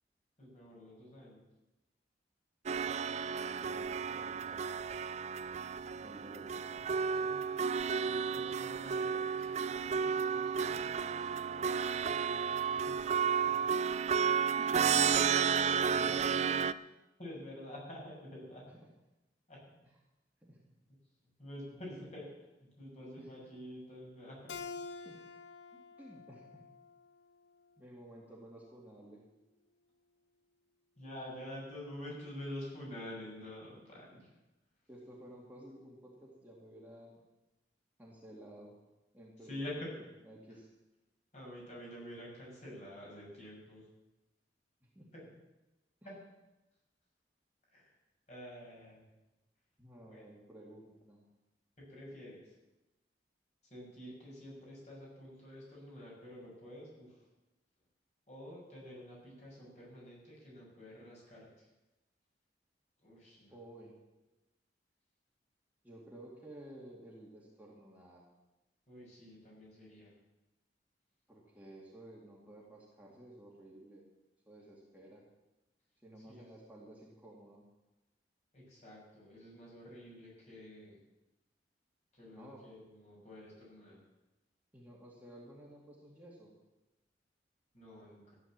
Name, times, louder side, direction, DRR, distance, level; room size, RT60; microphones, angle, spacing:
voice 1, 0.4-1.5 8.0-11.2 11.6-12.1 17.2-18.7 19.5-19.6 21.4-22.3 22.6-24.6 31.0-34.3 39.5-39.9 41.3-43.8 45.1-45.2 46.0-46.1 47.7-47.9 48.3-49.1 50.1-50.2 51.8-52.5 53.7-57.2 58.3-61.5 63.0-63.6 68.9-70.1 76.3-76.5 78.5-81.0 82.1-84.0 87.7-88.4, left 1 dB, 40° left, -4 dB, 6.1 m, -48 dB
sound 1, 2.7-16.7, right 6 dB, 40° right, 0.4 m, -32 dB
voice 2, 3.5-4.7 6.0-7.5 8.4-8.6 12.7-13.0 13.4-13.6 16.7-16.8 18.7-18.9 19.7-19.9 20.4-20.6 23.1-23.3 25.0-25.2 26.0-26.7 27.8-29.3 33.8-34.0 34.9-37.2 38.0-38.8 39.1-39.7 40.2-40.7 44.8-45.3 46.0-46.2 49.8-51.2 63.5-63.9 65.8-68.2 71.3-74.0 74.5-75.2 76.0-77.7 82.4-82.6 84.7-86.6, right 1 dB, 10° right, -4 dB, 2.2 m, -54 dB
Keyboard (musical), 24.5-27.7, left 4 dB, 90° left, 0.8 m, -48 dB
13.5 x 10.0 x 7.4 m, 1.0 s
head